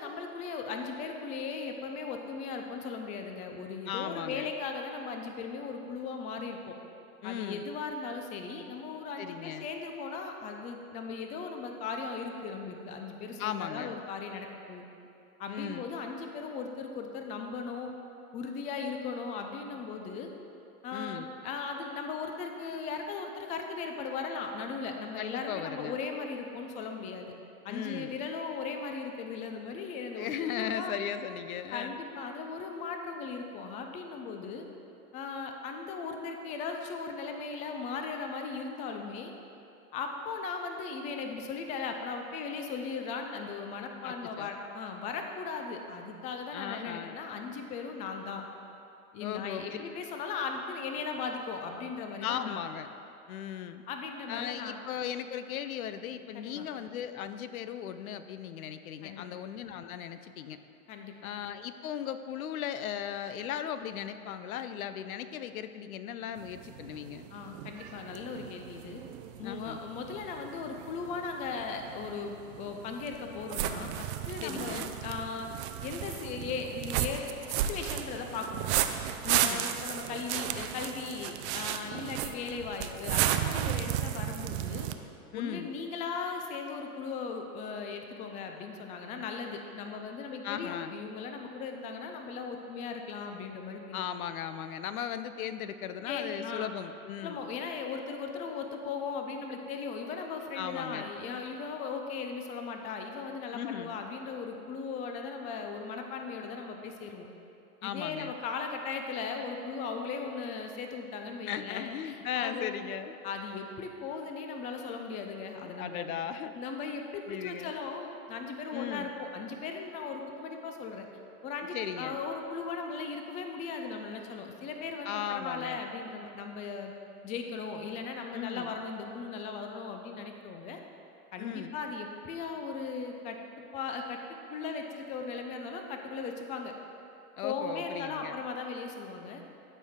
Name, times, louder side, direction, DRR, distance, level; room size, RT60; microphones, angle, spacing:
voice 1, 0.0-6.8 7.2-14.8 15.4-17.9 18.3-20.3 20.8-27.3 27.6-30.9 31.7-34.7 35.1-39.3 39.9-48.5 49.1-52.6 53.9-54.8 56.3-56.7 59.0-59.4 60.9-61.1 67.3-69.0 69.4-75.5 75.8-78.7 79.3-84.9 85.3-94.1 96.1-96.7 97.2-107.3 107.8-112.8 113.2-116.1 116.5-121.1 121.4-126.9 127.2-130.8 131.3-134.2 134.5-136.7 137.4-139.4, left 5 dB, 20° left, 4 dB, 0.4 m, -38 dB
voice 2, 3.9-4.5 7.2-7.7 9.2-9.7 13.4-14.0 15.5-15.9 20.9-21.3 25.2-26.0 27.7-28.2 30.2-32.0 44.0-44.5 46.5-47.2 49.2-49.6 52.2-52.9 53.3-53.8 54.3-60.6 61.2-67.3 69.4-69.8 74.4-75.0 79.2-79.7 85.3-85.7 90.4-90.9 93.9-97.4 100.5-101.1 103.5-104.0 107.8-108.3 111.5-113.1 115.6-116.5 117.3-117.7 118.7-119.1 121.7-122.2 125.0-125.8 128.3-128.7 131.4-131.8 137.4-138.4, left 9 dB, 75° left, 11 dB, 0.6 m, -37 dB
sound 1, 66.4-84.9, right 11 dB, 50° right, 0.5 m, -34 dB
13.0 x 4.6 x 3.6 m, 2.7 s
hypercardioid pair, 115°, 43 cm